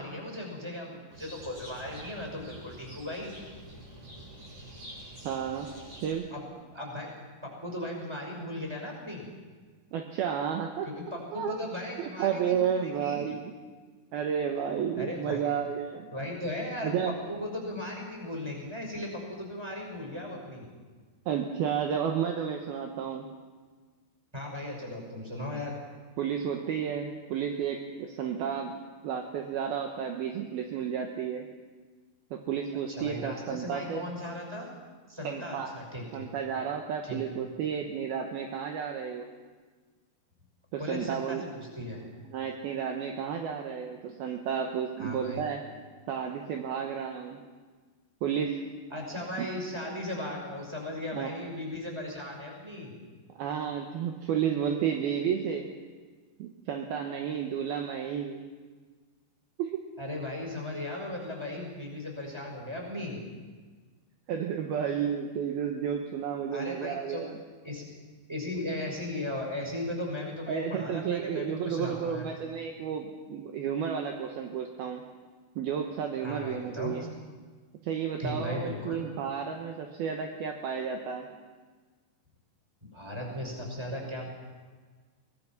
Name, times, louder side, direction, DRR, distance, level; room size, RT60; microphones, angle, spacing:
voice 1, 0.0-3.3 6.3-6.5 6.7-7.1 7.4-9.3 10.8-13.3 15.0-15.5 16.1-20.7 24.3-25.8 32.9-34.7 35.1-36.3 37.0-37.2 40.8-42.0 45.0-45.4 48.9-52.9 60.0-63.2 66.5-67.2 67.6-67.9 68.3-72.3 76.2-77.0 78.2-79.0 82.8-84.3, left 1 dB, 5° right, -1 dB, 5.3 m, -37 dB
sound 1, 1.1-6.1, right 1 dB, 40° right, 8.7 m, -47 dB
voice 2, 5.2-5.7 6.0-6.3 9.9-10.9 11.3-11.6 12.0-13.5 14.1-16.1 16.8-17.1 21.3-23.3 26.2-31.5 32.3-34.0 35.2-35.7 36.1-39.3 40.7-41.4 42.3-45.6 46.1-47.4 48.2-48.6 49.4-49.5 51.1-51.3 53.3-55.7 56.4-58.4 59.6-59.8 64.3-67.3 70.5-75.0 75.6-77.1 77.8-81.3, right 8 dB, 70° right, 3 dB, 2.7 m, -32 dB
24.0 x 19.0 x 6.0 m, 1.4 s
omnidirectional pair, 5.1 m